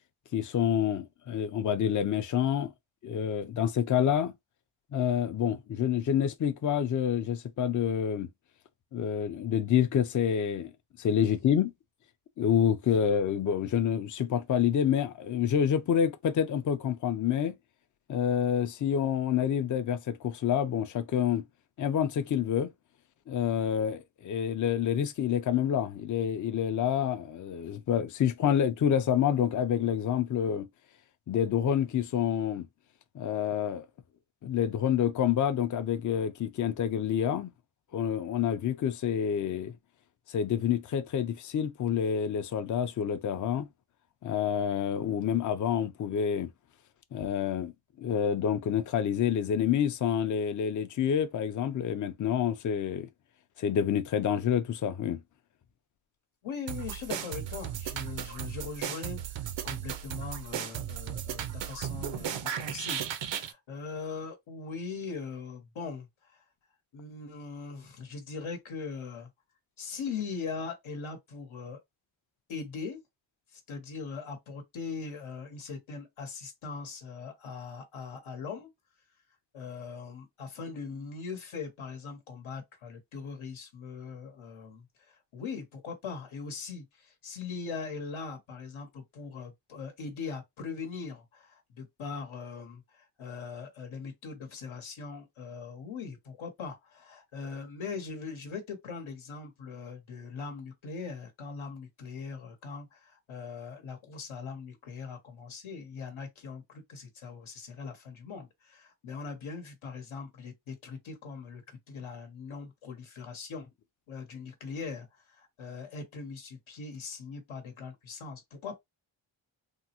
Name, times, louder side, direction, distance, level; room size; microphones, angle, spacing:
voice 1, 0.3-2.7 3.0-4.3 4.9-8.3 8.9-10.7 11.0-11.7 12.4-17.5 18.1-21.4 21.8-22.7 23.3-30.7 31.3-32.7 33.1-33.8 34.4-37.5 37.9-39.7 40.3-43.7 44.2-46.5 47.1-47.7 48.0-53.1 53.6-55.2, left 8 dB, 45° left, 0.4 m, -28 dB
voice 2, 56.4-66.4 66.9-69.3 69.8-71.8 72.5-73.0 73.5-78.7 79.5-113.7 114.1-118.8, left 5 dB, 85° left, 0.9 m, -41 dB
sound 1, 56.7-63.5, right 9 dB, 65° right, 0.5 m, -36 dB
3.4 x 2.0 x 2.8 m
wide cardioid pair, 120°, 47 cm